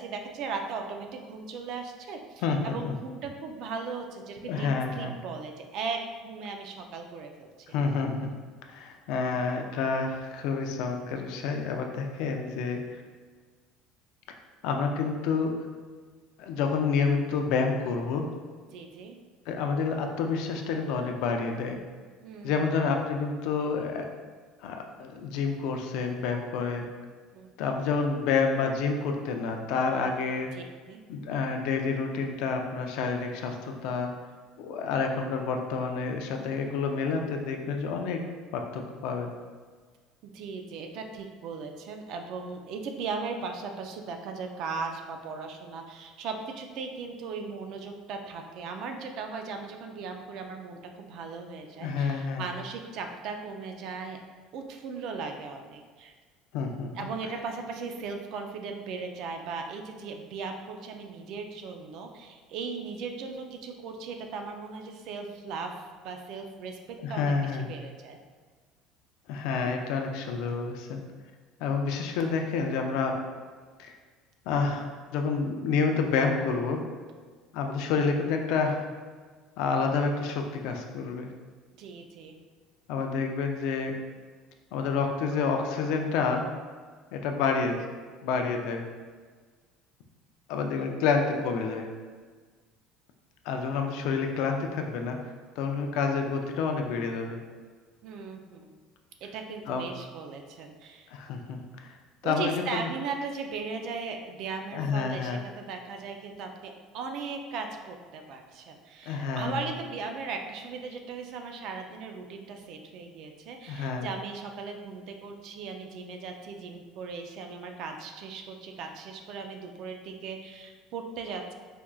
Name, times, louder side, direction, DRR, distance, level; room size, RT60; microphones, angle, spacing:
voice 1, 0.0-7.5 18.7-19.2 22.2-22.5 27.3-27.5 30.5-31.0 40.2-54.2 54.5-56.1 57.0-65.7 66.0-68.2 81.8-82.4 90.7-90.9 98.0-98.8 99.2-101.1 102.2-121.5, right 4 dB, 55° right, 4 dB, 0.3 m, -38 dB
voice 2, 2.4-3.0 4.4-5.2 7.7-8.3 8.7-13.0 14.6-15.6 16.4-18.3 19.5-21.8 22.4-24.1 24.6-26.9 27.6-30.5 31.1-34.1 34.6-38.3 38.5-39.3 51.8-52.5 56.5-57.1 67.0-67.7 69.3-71.0 71.6-73.2 73.8-74.0 74.5-76.8 77.5-78.8 79.6-81.3 82.9-83.9 84.7-86.4 87.1-87.8 88.2-88.8 90.5-91.9 93.4-97.4 99.7-99.9 101.1-101.9 102.2-102.9 104.7-105.4 109.1-109.7 113.7-114.1, left 5 dB, 65° left, 4 dB, 0.4 m, -29 dB
4.2 x 2.4 x 2.3 m, 1.5 s
cardioid pair, 160°, 0 cm